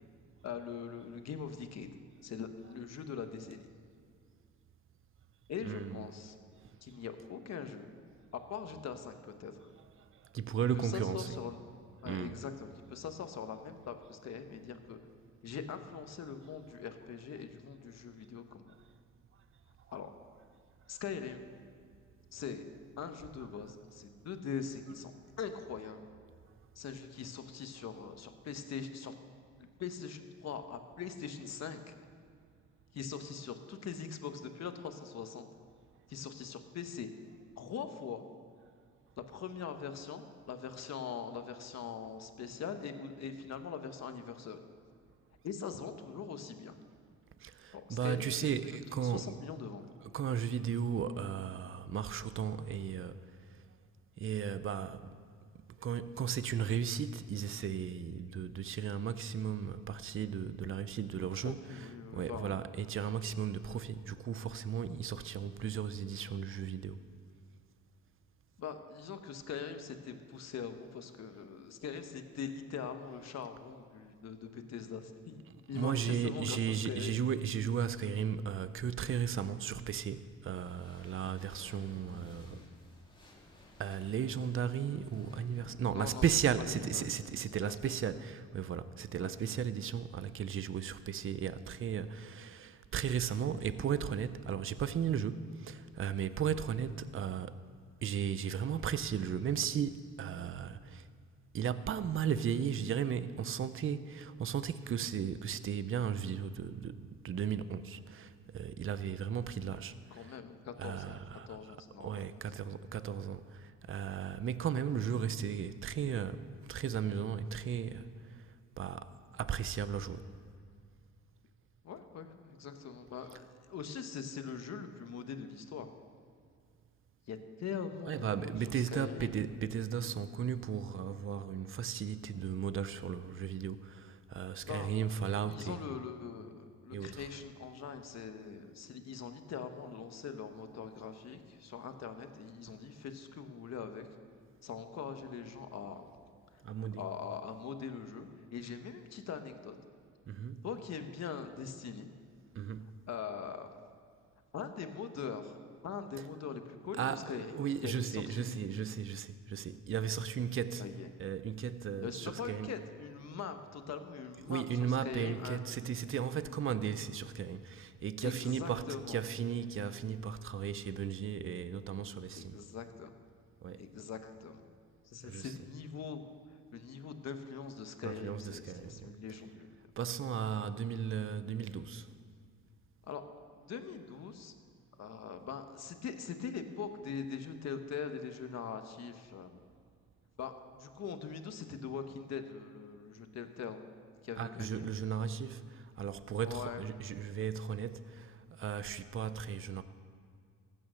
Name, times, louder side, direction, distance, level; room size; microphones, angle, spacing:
voice 1, 0.4-1.9 2.2-3.7 5.5-6.3 6.8-7.9 8.5-9.7 10.7-11.6 12.0-15.0 15.4-18.6 19.9-20.1 20.9-21.4 22.3-22.6 23.0-25.1 25.4-26.0 26.8-29.2 29.6-31.9 32.9-35.5 36.1-37.1 37.6-38.3 39.3-44.6 45.4-46.7 47.7-48.5 49.0-49.8 61.3-62.5 68.6-75.4 75.7-77.2 85.9-86.2 86.7-87.1 87.6-88.1 89.2-89.3 110.1-112.3 121.8-125.9 127.3-129.3 134.6-134.9 135.2-144.1 144.6-146.1 146.7-149.8 150.6-152.1 153.1-153.7 154.5-155.5 155.8-158.7 160.8-161.1 162.0-165.6 168.2-169.2 172.3-173.1 173.7-174.7 175.0-179.7 183.1-183.2 183.6-184.5 185.0-189.6 190.4-193.8 194.2-194.9 196.4-196.8, left 7 dB, 60° left, 1.2 m, -42 dB
voice 2, 5.6-6.0 10.3-11.3 12.1-12.3 47.4-49.4 50.0-53.2 54.2-55.0 55.8-67.0 75.7-82.6 83.8-97.5 98.0-101.1 101.5-110.4 110.8-111.5 112.0-118.1 118.8-120.2 128.1-135.8 136.9-137.2 146.6-147.0 150.3-150.6 152.5-152.9 157.0-160.9 161.2-162.7 164.5-172.6 173.6-173.8 175.3-175.5 178.0-179.1 180.0-182.1 194.4-199.8, right 8 dB, 45° right, 0.6 m, -36 dB
sound 1, 80.5-85.8, left 1 dB, 15° left, 3.6 m, -57 dB
15.0 x 9.0 x 6.4 m
cardioid pair, 90°, 30 cm